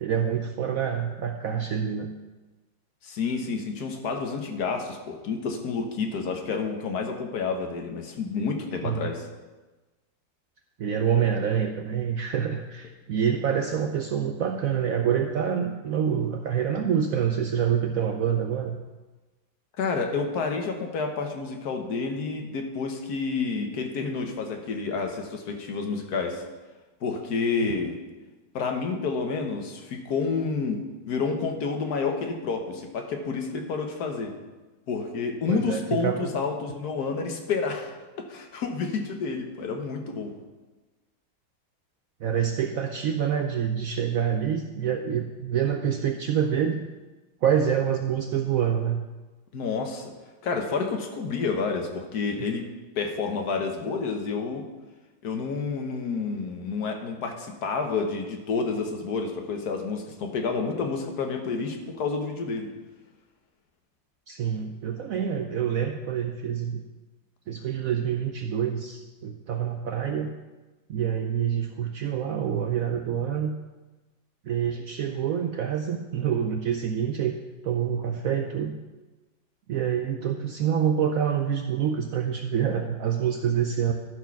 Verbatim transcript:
Ele é muito fora da, da caixa ali, né? Sim, sim, sim. Tinha uns quadros antigaços, pô. Quintas com Luquitas, acho que era o que eu mais acompanhava dele, mas muito tempo atrás. Ele era o Homem-Aranha também. E ele parece ser uma pessoa muito bacana, né? Agora ele tá no, na carreira na música, né? Não sei se você já viu que ele tem uma banda agora. Cara, eu parei de acompanhar a parte musical dele depois que, que ele terminou de fazer aquele, as retrospectivas musicais. Porque, pra mim, pelo menos, ficou um, virou um conteúdo maior que ele próprio. Se pá, que é por isso que ele parou de fazer. Porque um Pois dos é, fica. pontos altos do meu ano era esperar o vídeo dele, pô, era muito bom. Era a expectativa, né? De, de chegar ali e, e ver na perspectiva dele quais eram as músicas do ano, né? Nossa, cara, fora que eu descobria várias, porque ele performa várias bolhas, e eu, eu não, não, não, é- não participava de, de todas essas bolhas para conhecer as músicas, então eu pegava muita música para minha playlist por causa do vídeo dele. Sim, eu também, né? Eu lembro quando ele fez, isso foi de dois mil e vinte e dois, eu estava na praia, e aí a gente curtiu lá o- a virada do ano, e aí a gente chegou em casa no, no dia seguinte, aí tomou um café e tudo, e aí todo mundo assim, não, vou colocar lá no vídeo do Lucas pra gente ver a- as músicas desse ano.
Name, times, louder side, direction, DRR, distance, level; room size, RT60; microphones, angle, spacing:
voice 1, 0.0-2.1 8.8-9.1 10.8-18.8 35.5-36.3 42.2-46.8 47.4-49.0 64.3-66.8 67.5-70.3 70.9-73.5 74.4-77.4 77.6-78.8 79.7-83.9, right 8 dB, 80° right, 4 dB, 0.7 m, -26 dB
voice 2, 3.0-9.3 19.8-26.4 27.0-28.0 28.5-30.8 31.1-34.3 34.9-40.3 49.5-50.1 50.4-52.7 53.0-54.7 55.2-62.7, left 4 dB, 60° left, 4 dB, 1.5 m, -29 dB
13.0 x 4.5 x 5.9 m, 1.2 s
omnidirectional pair, 2.0 m